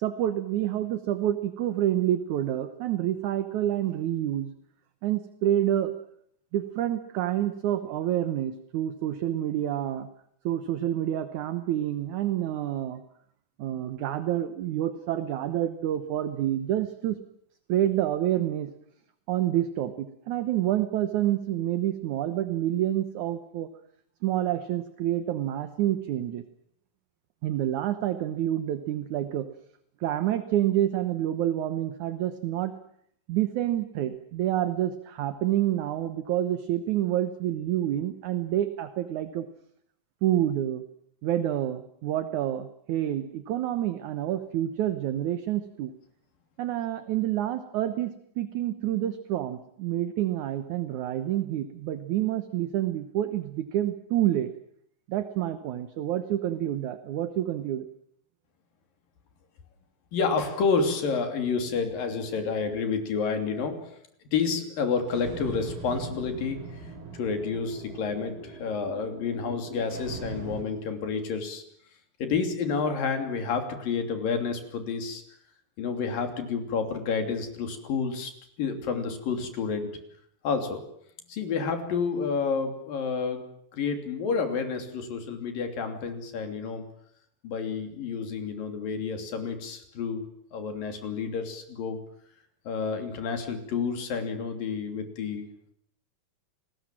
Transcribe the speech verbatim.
support we have to support eco-friendly products and recycle and reuse and spread uh, different kinds of awareness through social media, so social media campaign and uh, uh, gather youths are gathered to, for the just to spread the awareness on these topics. And I think one person's may be small but millions of uh, small actions create a massive changes. In the last, I conclude the things like uh, climate changes and global warmings are just not distant threat. They are just happening now because the shaping worlds we live in, and they affect like uh, food, uh, weather, water, health, economy, and our future generations too. And uh, in the last, Earth is speaking through the storms, melting ice, and rising heat. But we must listen before it became too late. That's my point. So, what's you conclude that? What's you conclude? Yeah, of course, uh, you said, as you said, I agree with you. And you know, it is our collective responsibility to reduce the climate, uh, greenhouse gases, and warming temperatures. It is in our hand. We have to create awareness for this. You know, we have to give proper guidance through schools, uh, from the school student also. See, we have to uh, uh, create more awareness through social media campaigns, and you know, by using you know the various summits through our national leaders go uh, international tours, and you know the with the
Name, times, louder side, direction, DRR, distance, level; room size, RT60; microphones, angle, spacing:
voice 1, 0.0-4.5 5.0-5.9 6.5-10.1 10.4-13.0 13.6-17.2 17.7-18.7 19.3-23.7 24.2-26.4 27.4-29.5 30.0-32.7 33.3-39.5 40.2-40.8 41.2-45.9 46.6-54.5 55.1-57.9, right 12 dB, 65° right, 10 dB, 2.4 m, -28 dB
voice 2, 60.1-64.0 64.3-71.6 72.2-75.2 75.8-78.3 78.6-80.0 80.4-80.8 81.3-83.5 83.7-86.9 87.4-92.0 92.7-95.7, left 5 dB, 80° left, 6 dB, 4.7 m, -30 dB
sound 1, 65.1-70.6, right 4 dB, 90° right, 5.8 m, -41 dB
28.5 x 20.0 x 7.6 m, 0.70 s
omnidirectional pair, 4.0 m